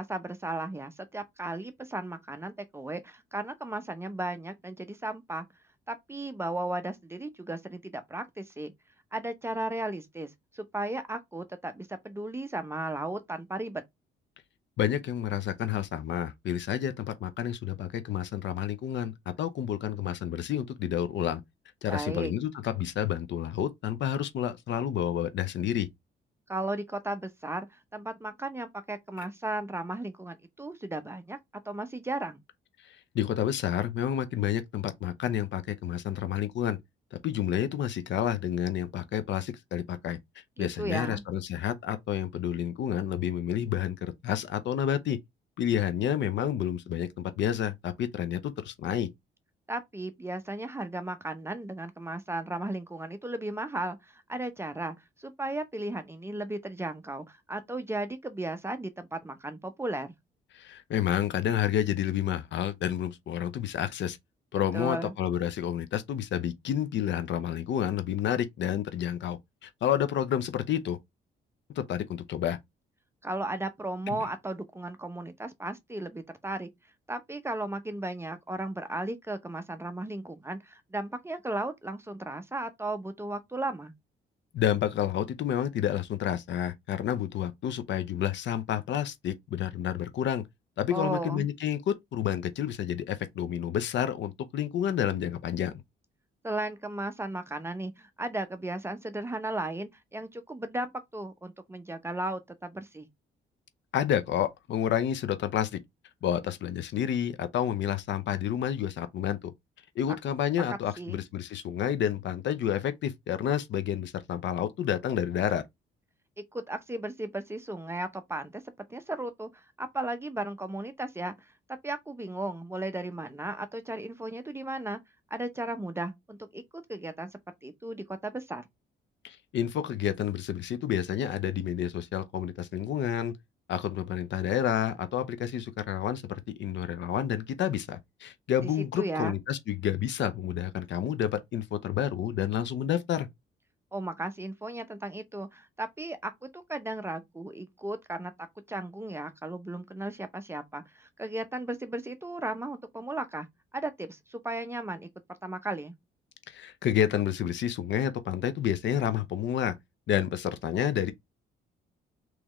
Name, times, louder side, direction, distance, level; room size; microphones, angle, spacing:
voice 1, 0.0-5.5 5.9-8.7 9.1-13.8 21.9-22.3 26.5-31.4 31.6-32.4 40.6-41.2 49.7-60.1 64.7-65.1 73.2-76.7 77.1-83.9 90.9-91.5 96.4-103.1 110.1-110.2 111.0-111.2 116.5-118.6 118.9-121.5 121.8-125.0 125.3-127.3 127.6-128.6 138.6-138.7 139.0-139.3 143.9-148.3 148.7-153.5 153.7-155.1 155.4-155.9, right 2 dB, 10° right, 0.7 m, -35 dB
voice 2, 14.8-21.4 21.8-25.9 32.8-36.8 37.1-40.2 40.6-45.2 45.6-49.1 60.5-64.2 64.5-71.0 71.8-72.6 74.1-74.3 84.5-90.4 90.8-95.7 103.9-105.8 106.2-109.5 110.0-115.6 129.2-133.3 133.7-143.3 156.5-159.7 160.1-161.1, left 10 dB, 65° left, 0.6 m, -30 dB
3.5 x 3.2 x 3.0 m
cardioid pair, 90°, 20 cm